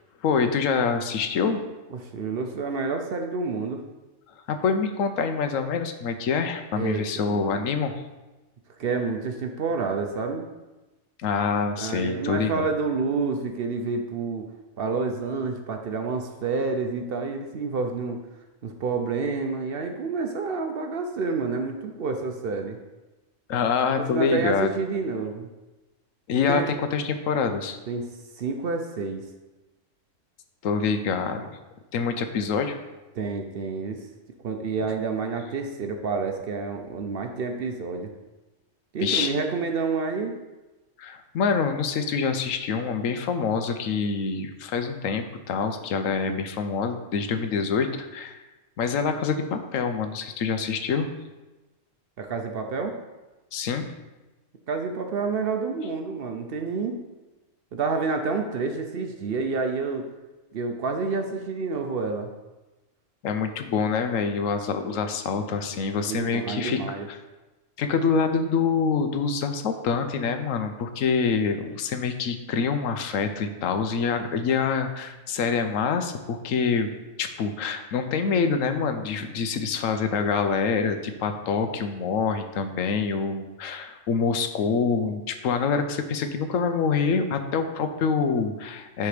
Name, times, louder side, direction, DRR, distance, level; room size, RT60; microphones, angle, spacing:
voice 1, 0.2-1.6 4.5-7.9 11.2-12.6 23.5-24.7 26.3-27.8 30.6-31.5 31.9-32.8 39.0-39.3 41.0-48.4 48.8-51.1 53.5-53.9 63.2-67.0 67.8-76.9 77.2-89.1, left 5 dB, 85° left, 7 dB, 1.1 m, -26 dB
voice 2, 1.9-3.8 6.7-7.6 8.8-10.5 11.8-14.5 14.8-18.2 18.6-22.8 24.1-25.5 26.5-26.7 27.9-28.1 28.4-29.2 33.1-34.0 34.4-38.1 38.9-40.3 52.2-53.0 54.7-57.0 57.7-60.1 60.5-62.3 66.1-67.1, right 4 dB, 55° right, 5 dB, 0.7 m, -29 dB
9.4 x 3.5 x 4.9 m, 1.1 s
omnidirectional pair, 1.3 m